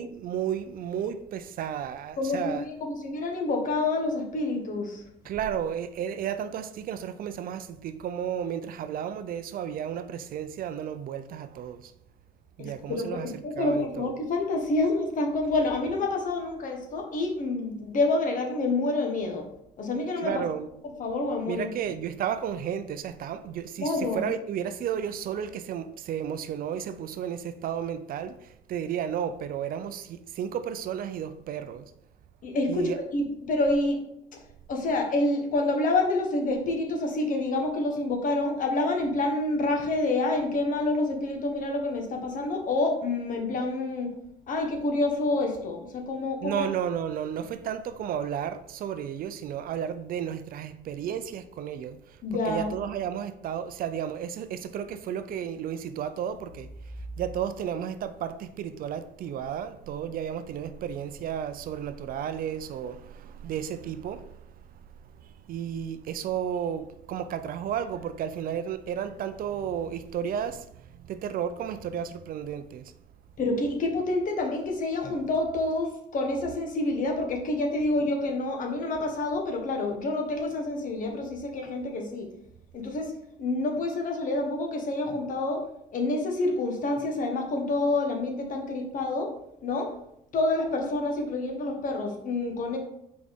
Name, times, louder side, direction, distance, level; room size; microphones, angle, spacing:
voice 1, 0.0-2.7 5.3-11.8 12.6-14.1 20.2-20.7 21.5-28.3 28.7-31.8 32.7-33.0 46.4-52.0 52.3-56.7 57.2-63.0 63.4-64.2 65.5-70.6 71.1-72.8, right 9 dB, 60° right, 0.5 m, -33 dB
voice 2, 2.2-5.0 12.6-19.5 19.8-20.4 20.8-21.7 23.8-24.2 32.4-34.0 34.3-34.4 34.7-44.1 44.5-46.7 52.2-52.7 73.4-82.3 82.7-83.1 83.4-85.7 85.9-89.3 89.6-89.9 90.3-92.8, left 2 dB, 50° left, 1.4 m, -28 dB
6.1 x 4.8 x 3.6 m
cardioid pair, 110°, 17 cm